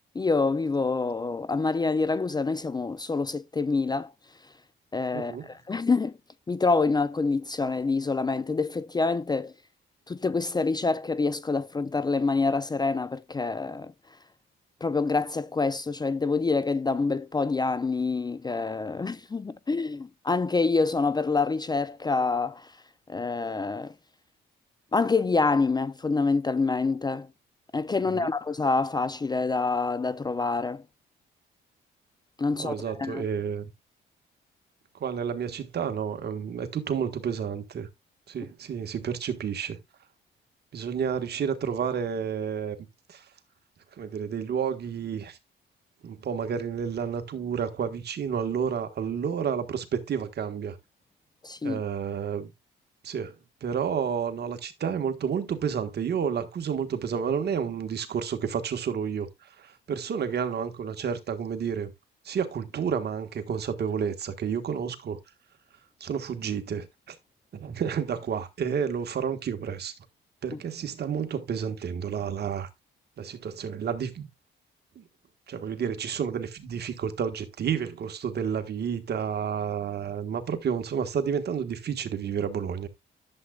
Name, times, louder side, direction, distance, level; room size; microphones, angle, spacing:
voice 1, 0.1-4.1 4.9-6.1 6.5-9.5 10.1-13.9 14.8-22.7 23.1-23.9 24.9-27.3 27.7-30.8 32.4-32.7 33.0-33.3 51.4-51.8 70.5-70.6, left 4 dB, 20° left, 0.5 m, -26 dB
voice 2, 5.1-5.5 28.0-28.3 32.5-33.7 35.0-37.9 38.3-39.8 40.7-42.8 43.1-43.2 44.0-45.4 46.0-50.8 51.6-52.5 53.0-53.3 53.6-59.3 59.6-61.9 62.2-65.2 66.0-67.1 67.5-69.9 70.4-72.7 73.2-74.3 74.9-75.0 75.5-82.9, right 7 dB, 55° right, 1.5 m, -30 dB
11.0 x 7.6 x 2.3 m
cardioid pair, 90°, 20 cm